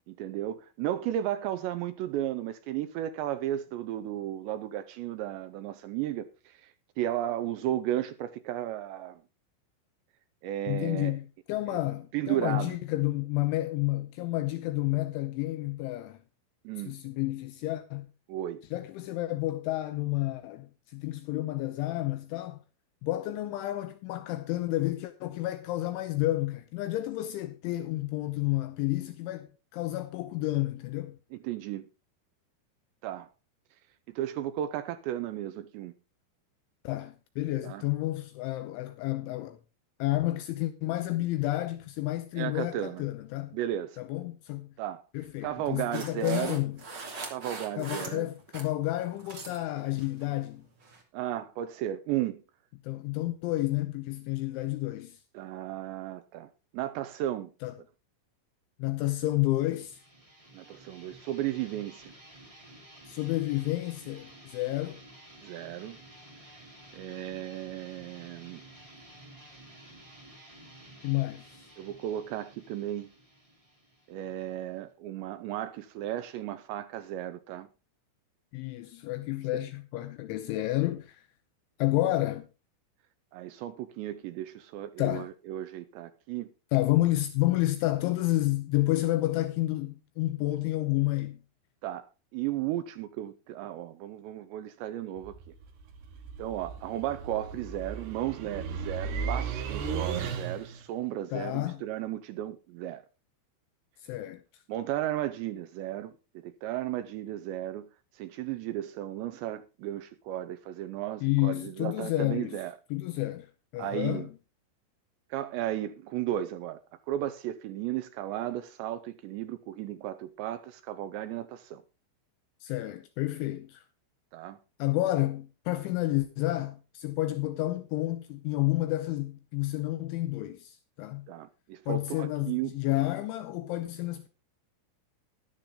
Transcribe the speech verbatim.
Entendeu? Não que ele vá causar muito dano, mas que nem foi aquela vez do, do, do, lá do gatinho da, da nossa amiga, que ela usou o gancho para ficar é, Entendi. Que é uma, que é uma pendurado. dica do, uma, me- uma- que é uma dica do metagame para você Hum, se beneficiar. oi. Já que você vai botar numa. Você tem que escolher uma das armas e tal. Bota numa arma, tipo uma katana da vida, que é o que vai causar mais dano, cara. Que não adianta você ter um ponto numa perícia que vai causar pouco dano, entendeu? Entendi. Tá. Então acho que eu vou colocar a katana mesmo aqui, um, Tá, beleza. tá? Então vamos. A, a, a, a arma que você tem mais habilidade, que você mais É a treinou é a katana. katana, tá? Beleza. Tá bom? Só- Tá. Perfeito. Então você Cavalgar tem katana zero. um. Cavalgar zero. Cavalgar, cavalgar, vamos botar agilidade. Ah, pode ser. Um. Então, então dois, né? Porque você tem agilidade dois. Tá, tá. Natação. Tá. Natação dois. Natação dois. Sobrevivência. Sobrevivência zero. Zero. É, E mais? Eu vou colocar aqui também é, uma, um arco e flecha e uma faca zero, tá? Isso. Arco e flecha, faca zero. Agora, Aí só um pouquinho aqui, deixa eu só tá. eu, eu ajeitar aqui. Tá, vamos, lis- vamos listar todas as. Depois você vai botar aqui do- um ponto em alguma aí. Tá. E o último que eu. Ah, ó, vamos, vamos, vou listar de novo aqui. Então, ó, arrombar cofre zero, mãos leves zero, passos sem sola zero, sombra zero, Tá, misturar na multidão zero. certo. Montar armadilha zero, detectar armadilha zero, sentido de direção, lançar gancho e corda e fazer nós e cordas e Isso, tudo desatar zero também isso. zero. Tudo zero. Aí, Aham. ca- aí com dois agora. Acrobacia felina, escalada, salto, equilíbrio, corrida em quatro patas, cavalgar e natação. Certo, perfeito. Tá? Agora, para finalizar, você pode botar um ponto em alguma dessas que você não tem dois, tá? Tá. E Pode faltou ser nas aqui o. de arma ou pode ser nas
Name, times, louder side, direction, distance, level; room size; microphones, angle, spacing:
voice 1, 0.1-9.2 10.4-11.2 11.7-11.8 12.1-12.8 16.7-17.0 18.3-18.6 31.3-31.9 33.0-33.3 34.1-35.9 37.6-37.8 42.4-43.0 43.5-44.0 44.8-45.0 45.4-46.6 47.3-48.3 51.1-52.4 55.3-57.5 60.5-62.1 65.4-66.0 66.9-68.6 71.8-73.1 74.1-77.7 83.3-86.5 91.8-95.4 96.4-103.0 104.7-107.9 108.2-112.7 113.8-114.3 115.3-116.8 117.1-121.8 124.3-124.6 131.3-132.7, right 12 dB, 80° right, 2.6 m, -34 dB
voice 2, 10.7-16.2 16.8-18.1 18.7-22.6 23.0-31.2 36.8-39.6 40.0-43.6 44.0-44.7 45.1-46.8 47.8-50.6 52.8-55.2 57.6-57.8 58.8-60.0 63.1-65.0 71.0-71.7 78.5-81.2 81.8-82.5 85.0-85.3 86.7-91.4 101.3-101.8 104.0-104.4 111.2-112.6 112.9-114.3 122.6-123.8 124.8-131.3 131.9-134.3, left 17 dB, 80° left, 3.0 m, -30 dB
sound 1, 45.9-48.7 49.0-49.6 50.0-50.2 50.8-51.0, right 3 dB, 35° right, 1.8 m, -41 dB
sound 2, 59.5-74.9, right 1 dB, 10° right, 2.1 m, -53 dB
sound 3, 95.2-100.8, right 6 dB, 65° right, 3.3 m, -35 dB
13.5 x 11.5 x 3.7 m
omnidirectional pair, 5.7 m